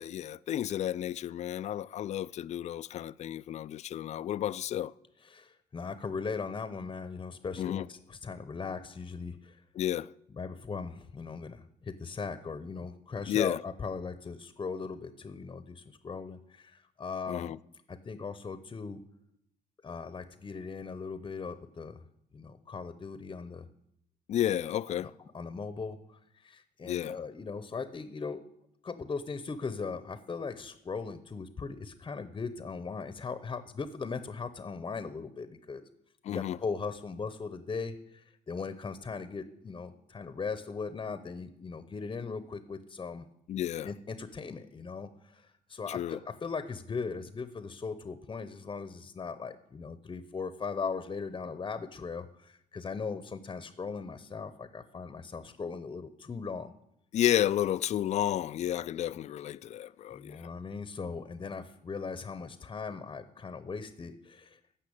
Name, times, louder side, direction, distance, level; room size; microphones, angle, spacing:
voice 1, 0.0-4.9 7.6-7.9 9.8-10.1 13.3-13.6 17.3-17.6 24.3-25.1 26.8-27.2 36.3-36.6 43.5-43.9 45.9-46.2 57.1-60.4, left 11 dB, 40° left, 0.4 m, -31 dB
voice 2, 5.2-9.6 10.3-17.5 17.9-19.0 19.8-22.0 22.3-23.7 25.0-28.4 28.8-35.8 36.3-43.3 43.8-56.7 60.1-64.6, left 5 dB, 25° left, 0.8 m, -39 dB
14.5 x 5.8 x 8.6 m
cardioid pair, 110°, 17 cm